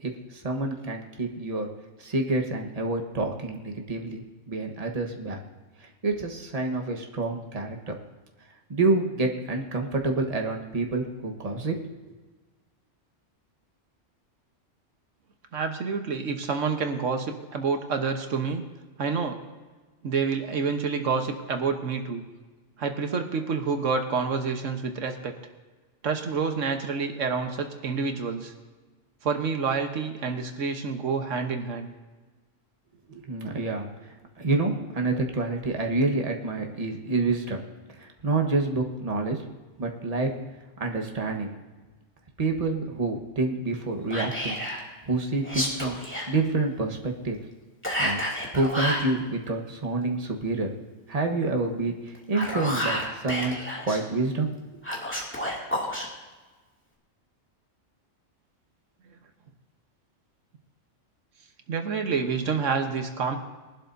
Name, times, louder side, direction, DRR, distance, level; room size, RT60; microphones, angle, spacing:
voice 1, 0.0-1.7 2.0-5.4 5.8-7.9 8.7-12.2 33.1-37.6 38.0-39.4 39.8-40.3 40.8-41.5 42.4-44.6 45.0-46.0 46.3-47.4 48.0-48.2 48.5-50.7 51.1-53.6 53.9-54.8, right 3 dB, 30° right, 2 dB, 1.4 m, -28 dB
voice 2, 15.5-18.6 19.0-19.4 20.0-22.2 22.8-25.3 26.0-28.5 29.2-31.9 61.7-63.4, right 5 dB, 85° right, 5 dB, 1.5 m, -28 dB
Whispering, 44.1-44.8 45.4-46.3 47.8-49.1 52.1-54.0 54.8-56.1, equal, 10° left, 2.4 m, -30 dB
21.5 x 12.0 x 2.7 m, 1.3 s
omnidirectional pair, 1.3 m